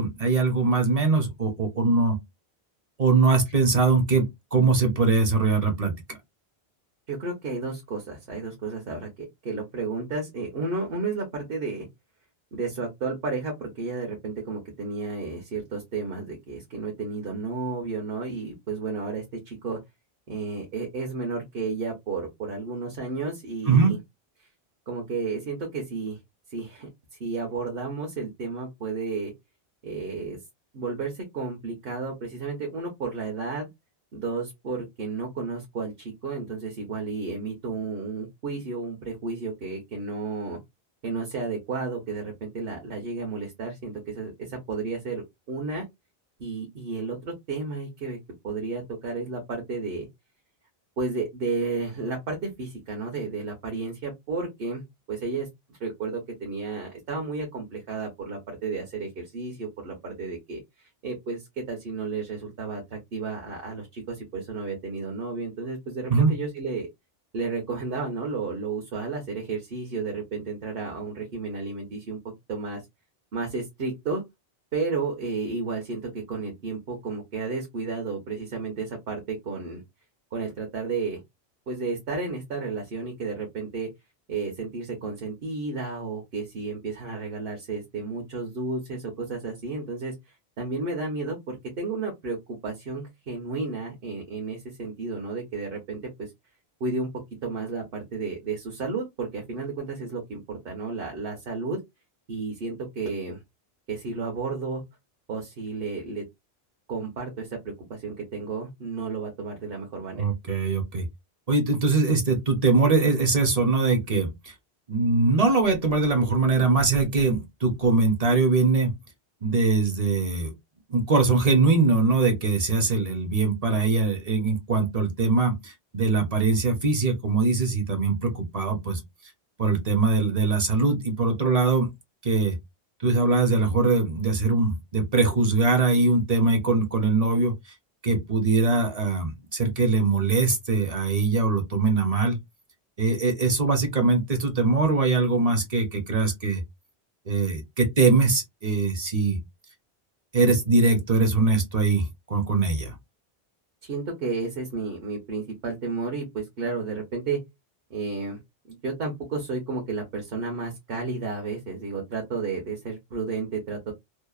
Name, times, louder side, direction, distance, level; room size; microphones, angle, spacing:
voice 1, 0.0-2.2 3.0-5.9 23.7-23.9 66.1-66.3 110.2-111.1 111.5-114.5 114.9-118.9 119.4-120.5 120.9-129.0 129.6-131.9 132.2-132.6 133.0-137.5 138.0-142.4 143.0-146.6 147.3-149.4 150.3-152.9, right 3 dB, 45° right, 0.6 m, -22 dB
voice 2, 7.1-11.9 12.5-19.8 20.3-24.0 24.9-26.2 26.5-26.9 27.2-29.3 29.8-30.4 30.7-33.7 34.1-40.6 41.0-45.8 46.4-48.2 48.4-50.1 51.0-54.8 55.1-66.9 67.3-72.8 73.3-74.2 74.7-79.8 80.3-81.2 81.7-83.9 84.3-90.1 90.6-96.3 96.8-97.1 97.4-101.8 102.3-103.4 103.9-104.8 105.3-106.2 106.9-110.3 153.8-157.4 157.9-158.4 158.7-163.9, right 4 dB, 65° right, 1.0 m, -32 dB
2.9 x 2.0 x 2.3 m
omnidirectional pair, 1.0 m